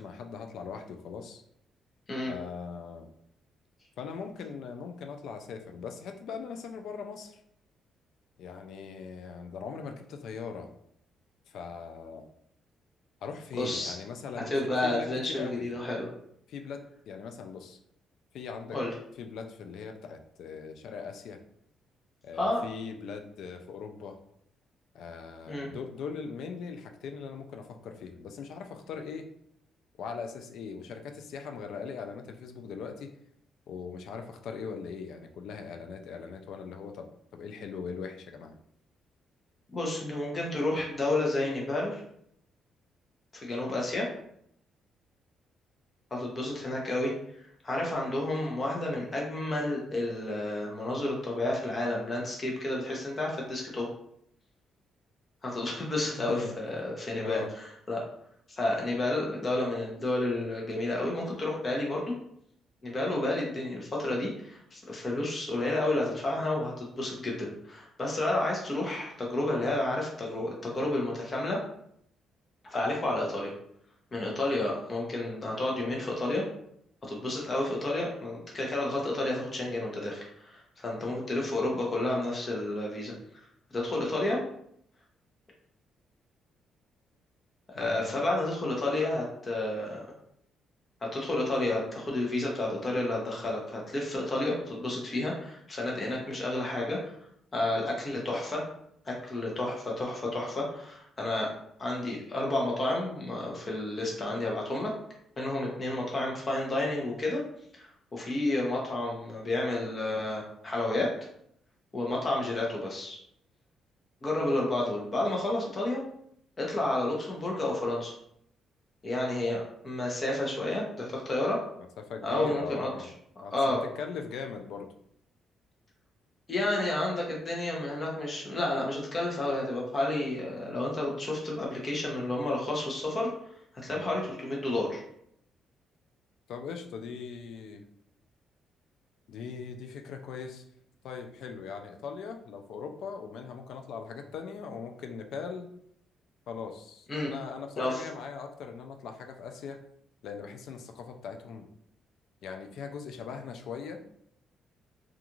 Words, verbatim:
مع حد هطلع لوحدي وخلاص. امم آه فانا ممكن ممكن اطلع اسافر، بس حتى بقى ان انا اسافر بره مصر يعني. ده انا عمري ما ركبت طياره، ف اروح فين يعني؟ بص، مثلا في في هتبقى بلاد كتير ادفنتشر جديدة قوي. وحلوة. في بلاد يعني مثلا، بص، في عندك قولي. في بلاد في اللي هي بتاعت آه، شرق اسيا، آه، اه. في بلاد آه، في اوروبا. آه، امم دو- دول المينلي الحاجتين اللي انا ممكن افكر فيهم، بس مش عارف اختار ايه وعلى اساس ايه. وشركات السياحه مغرقه لي اعلانات الفيسبوك دلوقتي، ومش عارف اختار ايه ولا ايه يعني. كلها اعلانات اعلانات، وانا اللي هو طب طب ايه الحلو وايه الوحش يا جماعه؟ بص، انت ممكن تروح دولة زي نيبال في جنوب آسيا. هتتبسط هناك قوي. عارف، عندهم واحدة من أجمل المناظر الطبيعية في العالم، لاندسكيب كده، بتحس انت قاعد في الديسكتوب. هتتبسط قوي في في نيبال. اه. لا، فنيبال دولة من الدول الجميلة قوي. ممكن تروح بالي برضو. نيبال وبالي الدنيا الفترة دي ف- فلوس قليلة قوي اللي هتدفعها وهتتبسط جدا. بس بقى لو عايز تروح تجربة اللي هي، عارف، التجربة التجارب المتكاملة، فعليكوا على إيطاليا. من إيطاليا ممكن هتقعد يومين في إيطاليا. هتتبسط قوي في إيطاليا. ما انت كده كده لو دخلت إيطاليا هتاخد شنجن وانت داخل. فانت ممكن تلف أوروبا كلها بنفس الفيزا. بتدخل إيطاليا. آه، مهم. فبعد ما تدخل إيطاليا هت هتدخل إيطاليا، هتاخد الفيزا بتاعت إيطاليا اللي هتدخلك، هتلف إيطاليا تتبسط فيها. الفنادق هناك مش أغلى حاجة. آه، الأكل تحفة. أكل تحفة تحفة تحفة. أنا عندي أربع مطاعم آه، في الليست عندي هبعتهم لك. منهم اتنين مطاعم فاين دايننج وكده، وفي مطعم بيعمل آه، حلويات، ومطعم جيلاتو بس. جرب الأربعة دول. بعد ما خلص إيطاليا اطلع على لوكسمبورج أو فرنسا. يعني هي مسافة شوية، تحتاج طيارة مسافه أو كبيره، ممكن قطر. اه. هتس- اه. هتتكلف جامد برضو. يعني عندك الدنيا من هناك مش، لا لا، مش هتكلف أوي. هتبقى بحوالي آه، لو انت شفت الابليكيشن من اللي هم الخاص في السفر، هتلاقي مم. بحوالي تلتمية دولار. طب قشطه، دي دي دي فكرة كويس. طيب حلو، يعني إيطاليا لو في أوروبا، ومنها ممكن أطلع على حاجات تانية، وممكن نيبال. خلاص، امم أنا أنا لو بصراحة جاية في معايا أكتر إن أنا أطلع حاجة في آسيا، لأن بحس إن الثقافة بتاعتهم يعني فيها جزء شبهنا شوية.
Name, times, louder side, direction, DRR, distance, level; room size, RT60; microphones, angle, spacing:
voice 1, 0.0-1.4 2.3-3.1 4.0-7.4 8.4-10.7 11.5-12.3 13.2-15.7 16.5-17.8 18.3-18.8 19.2-21.4 22.2-24.2 24.9-29.3 30.0-33.1 33.7-37.1 37.3-38.5 56.1-56.5 57.2-57.5 87.7-88.4 121.8-123.1 123.4-124.9 133.9-134.2 136.5-137.8 139.3-140.6 141.0-145.7 146.5-149.8 150.2-151.7 152.4-154.0, left 6 dB, 80° left, 6 dB, 0.3 m, -40 dB
voice 2, 13.6-13.9 14.5-16.1 18.7-18.9 22.4-22.6 25.5-25.7 39.7-42.0 43.4-44.1 46.1-47.1 47.6-53.9 55.4-58.0 58.5-62.0 62.8-71.6 72.7-73.5 74.1-76.4 77.1-83.1 83.7-84.4 87.7-90.0 91.0-97.2 97.5-98.6 99.0-101.5 101.8-104.9 105.4-107.4 107.7-111.1 111.9-113.2 114.2-116.0 116.6-118.1 119.0-121.6 122.2-122.9 123.5-123.8 126.5-133.3 133.7-135.0 147.1-147.3 147.8-148.0, left 2 dB, 35° left, -2 dB, 0.7 m, -31 dB
2.4 x 2.4 x 2.9 m, 0.71 s
cardioid pair, 90°, 0 cm